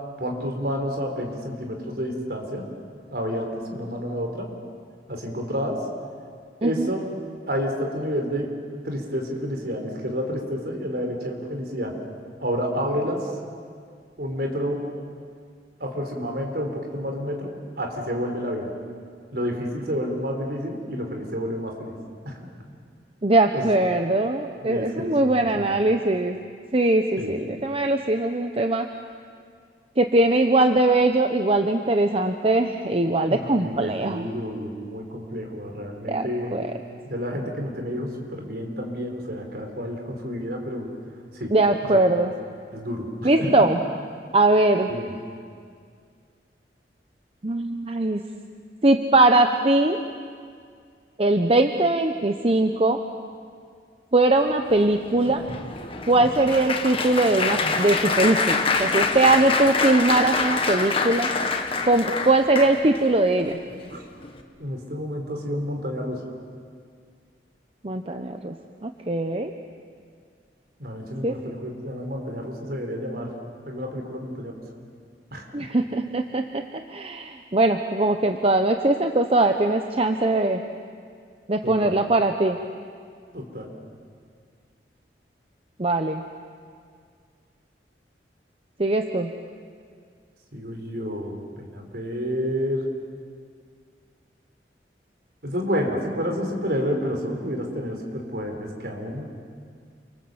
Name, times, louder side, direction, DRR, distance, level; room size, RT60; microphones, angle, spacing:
voice 1, 0.2-2.6 3.1-4.5 5.1-5.8 6.6-7.0 7.5-8.6 8.8-12.0 12.4-13.3 14.2-14.9 15.8-18.7 19.3-22.0 22.2-22.5 23.5-23.7 24.6-25.8 27.2-27.4 33.2-36.6 37.0-40.9 41.3-41.6 41.9-42.0 42.7-43.7 44.9-45.1 63.7-64.0 64.6-66.2 70.8-73.3 73.7-74.6 75.3-75.7 81.6-82.0 83.3-83.7 90.5-92.9 95.4-99.2, equal, 60° right, 2 dB, 4.5 m, -30 dB
voice 2, 23.2-26.4 26.7-28.9 30.0-34.3 36.1-36.7 41.5-42.3 43.2-43.8 44.3-44.9 47.4-48.2 48.8-50.0 51.2-53.0 54.1-55.4 56.1-61.3 61.9-63.6 67.8-68.5 68.8-69.5 71.2-71.3 75.5-76.4 76.9-80.6 81.5-82.6 85.8-86.2 88.8-89.3, right 2 dB, 35° right, 6 dB, 0.9 m, -21 dB
Applause, 54.7-63.1 63.7-63.9 64.2-64.4, left 4 dB, 30° left, 1.8 m, -26 dB
28.5 x 25.5 x 8.0 m, 2.1 s
head